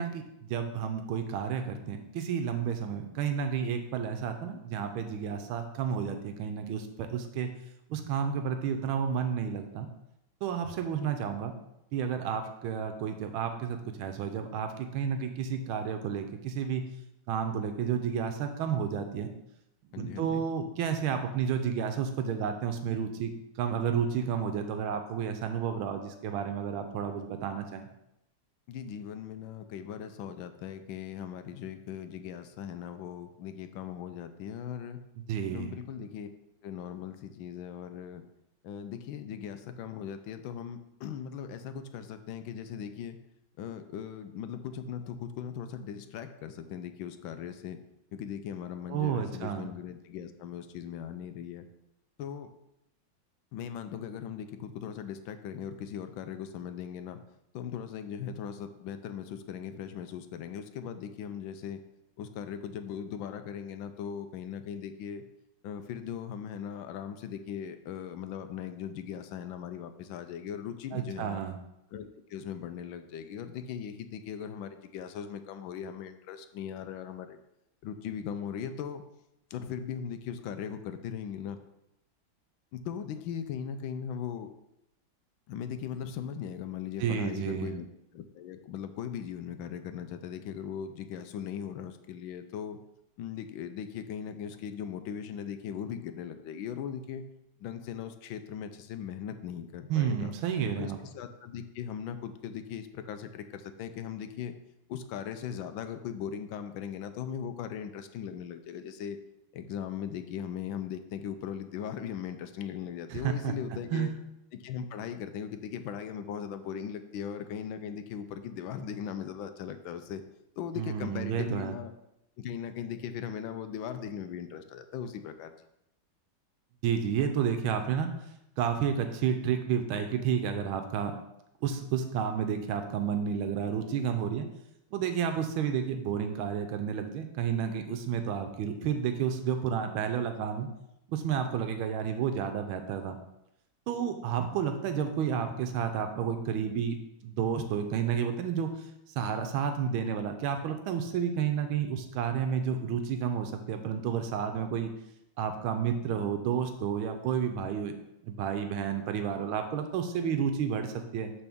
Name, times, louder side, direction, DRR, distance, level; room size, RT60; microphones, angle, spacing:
voice 1, 0.0-7.5 7.9-9.9 10.4-11.5 11.9-16.8 17.3-19.3 19.9-27.9 35.3-35.7 48.9-49.6 70.9-71.6 87.0-87.7 99.9-101.0 113.1-113.5 113.9-114.1 120.8-121.7 126.8-128.1 128.6-131.1 131.6-134.4 134.9-140.7 141.1-143.2 143.9-147.0 147.2-148.7 149.2-154.9 155.4-157.9 158.2-161.3, right 7 dB, 90° right, 6 dB, 1.5 m, -31 dB
voice 2, 19.9-20.4 28.7-35.0 35.5-36.3 36.6-38.2 38.6-43.2 43.6-47.8 48.1-51.6 52.2-52.5 53.5-57.2 57.5-61.8 62.2-65.2 65.6-71.4 71.9-77.4 77.8-79.0 79.5-81.6 82.7-84.5 85.5-87.9 88.1-92.8 93.2-97.2 97.6-100.3 100.8-104.6 104.9-109.2 109.5-114.1 114.5-120.2 120.6-121.9 122.4-125.5, left 8 dB, 80° left, 9 dB, 1.3 m, -39 dB
12.0 x 4.1 x 3.5 m, 0.84 s
omnidirectional pair, 2.2 m